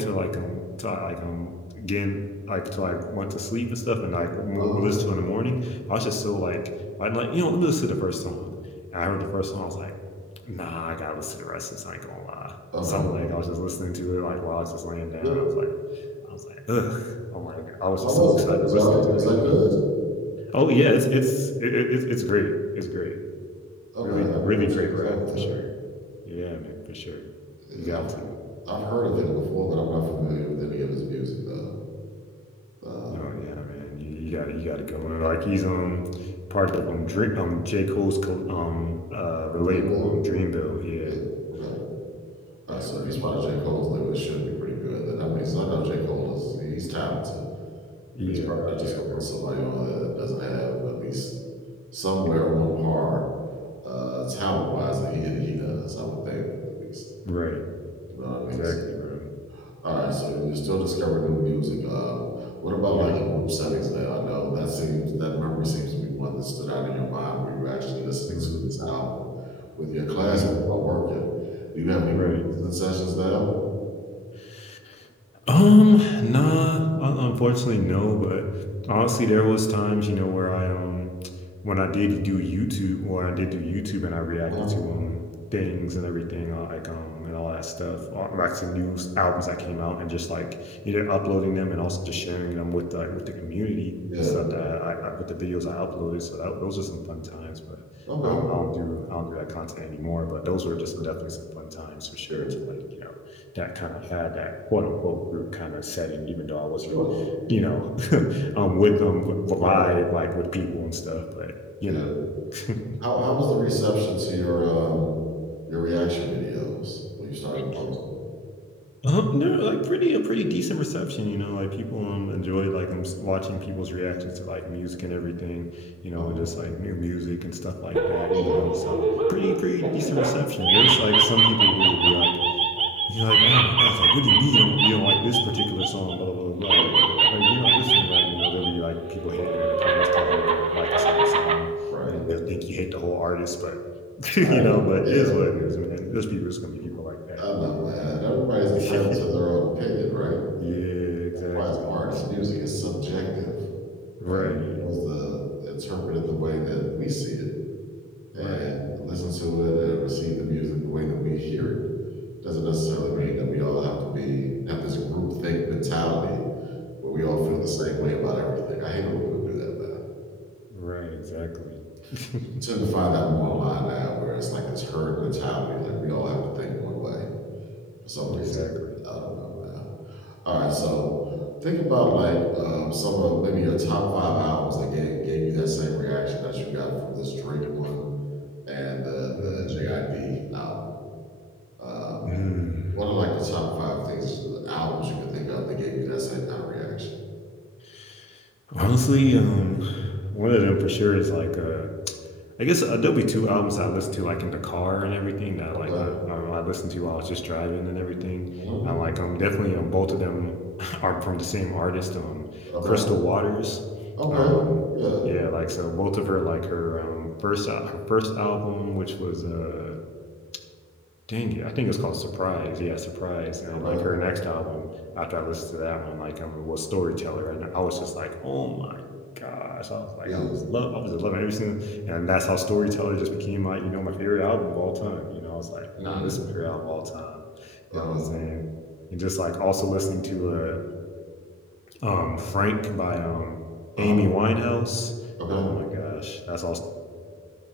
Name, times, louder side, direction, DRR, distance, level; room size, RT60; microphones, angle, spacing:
voice 1, 0.0-2.2 2.5-6.6 7.0-8.5 8.9-9.9 10.4-12.6 12.8-15.5 15.9-19.5 20.5-23.2 24.0-25.7 26.3-27.2 27.7-28.3 33.1-41.2 42.7-43.2 48.1-49.3 52.3-52.4 57.2-57.7 58.4-59.2 62.9-63.2 64.2-64.3 68.3-68.7 70.2-70.6 72.1-72.4 74.4-75.1 75.5-81.1 81.6-85.2 85.5-93.9 94.3-97.8 98.2-102.5 102.9-106.9 107.5-111.5 111.8-112.1 112.5-113.0 119.0-132.4 133.1-137.0 137.3-141.7 142.1-143.8 144.2-147.4 148.8-149.2 150.6-151.9 154.2-154.8 158.3-158.7 163.1-163.4 167.5-167.8 170.7-171.8 172.1-172.6 178.3-179.0 189.4-189.8 192.2-193.0 197.8-202.2 202.6-213.8 214.3-214.7 215.2-220.0 221.3-224.9 225.1-229.0 229.4-238.6 239.1-240.8 242.0-243.6 244.0-245.1 245.5-246.8, left 1 dB, 30° left, 6 dB, 0.7 m, -26 dB
voice 2, 12.7-13.1 15.2-15.3 18.0-19.8 23.9-25.5 27.7-28.2 28.7-31.7 32.8-33.3 39.7-40.1 41.0-41.2 41.5-41.8 42.7-47.4 48.2-51.4 51.9-53.2 53.6-57.0 58.1-58.9 59.5-69.2 69.8-71.3 71.7-73.5 84.5-84.7 94.1-94.4 98.1-98.4 101.0-101.1 102.3-102.5 106.9-107.1 109.6-109.8 111.9-112.1 112.6-112.7 113.0-115.1 115.7-118.1 126.1-126.4 128.3-128.6 136.7-136.9 141.9-142.3 144.3-144.7 145.0-145.3 147.4-150.4 151.3-153.7 154.3-157.5 158.3-161.8 162.4-166.4 167.0-170.0 172.0-172.2 172.6-177.3 178.0-178.6 179.0-188.1 188.7-190.9 191.8-192.3 192.9-197.1 205.7-206.0 208.6-208.9 212.7-213.0 214.2-214.6 214.9-215.3 223.7-224.0 230.2-230.5 236.0-236.4 237.9-238.2 244.0-244.2 245.4-245.7, equal, 70° right, -1 dB, 2.2 m, -26 dB
sound 1, 127.9-130.3 130.6-136.2 136.6-138.7 139.0-141.6, right 5 dB, 30° right, 0.6 m, -21 dB
11.0 x 6.3 x 5.4 m, 2.1 s
head